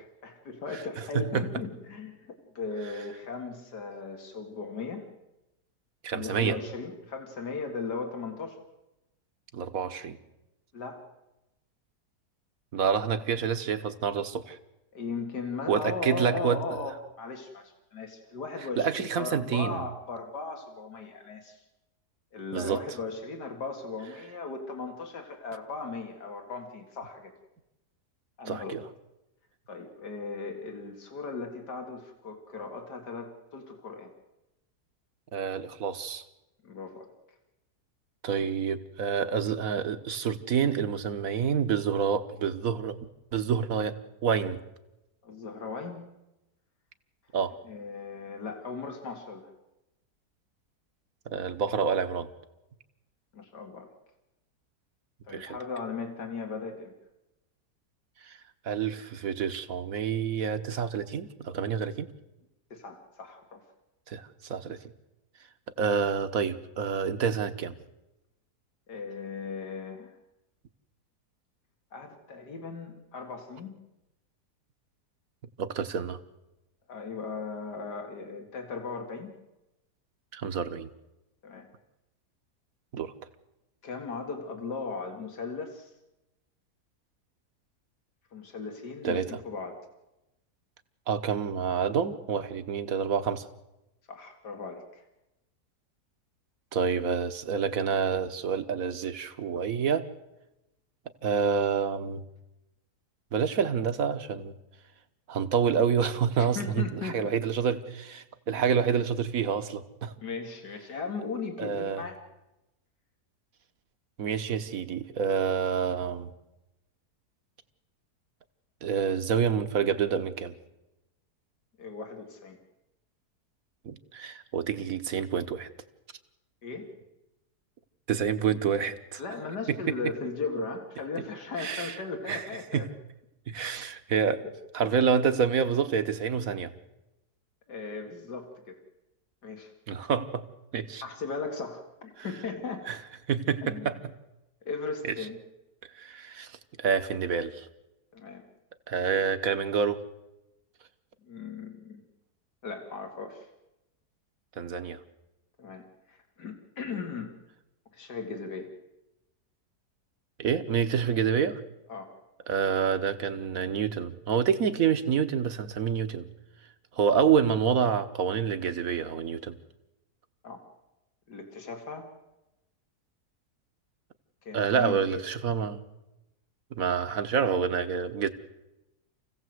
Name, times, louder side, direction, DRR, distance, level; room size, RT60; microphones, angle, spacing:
voice 1, 0.0-5.0 6.1-8.6 10.7-11.0 14.9-21.6 22.3-27.3 28.4-28.7 29.7-34.1 36.6-37.1 45.2-46.0 47.7-49.5 53.3-53.9 55.3-56.9 62.7-63.6 68.9-70.1 71.9-73.8 76.9-79.3 81.4-81.7 83.8-85.9 88.3-89.8 94.1-95.0 106.3-107.3 110.2-112.2 121.8-122.6 126.6-126.9 129.2-132.9 137.7-138.8 139.4-139.7 141.0-142.9 143.6-143.9 144.7-145.4 148.1-148.4 151.2-152.0 152.6-153.5 155.6-157.3 157.9-158.7 161.9-162.1 170.4-170.6 171.3-172.1 174.4-175.2, left 4 dB, 85° left, 4 dB, 2.6 m, -37 dB
voice 2, 1.1-1.5 6.0-6.6 9.5-10.2 12.7-14.6 15.7-16.8 18.8-19.8 22.5-22.8 28.4-28.8 35.3-36.2 38.2-43.0 43.3-44.0 44.2-44.6 47.3-47.5 51.3-52.3 55.3-55.6 58.2-58.4 58.6-62.1 64.1-64.8 65.8-67.7 75.6-76.2 80.3-80.9 82.9-83.1 89.0-89.2 91.1-93.4 96.7-100.1 101.2-102.2 103.3-104.5 105.3-110.1 111.6-112.0 114.2-116.3 118.8-120.5 123.8-125.7 128.1-129.2 129.7-129.9 131.6-132.0 132.3-132.9 133.5-134.4 134.7-136.7 139.9-140.4 140.7-141.0 142.9-143.0 143.3-144.0 145.9-147.7 148.9-150.0 154.6-155.0 160.4-161.6 162.5-166.3 167.0-169.6 174.5-175.8 176.7-178.3, right 7 dB, 60° right, 11 dB, 1.6 m, -28 dB
28.0 x 16.5 x 7.9 m, 0.96 s
omnidirectional pair, 1.7 m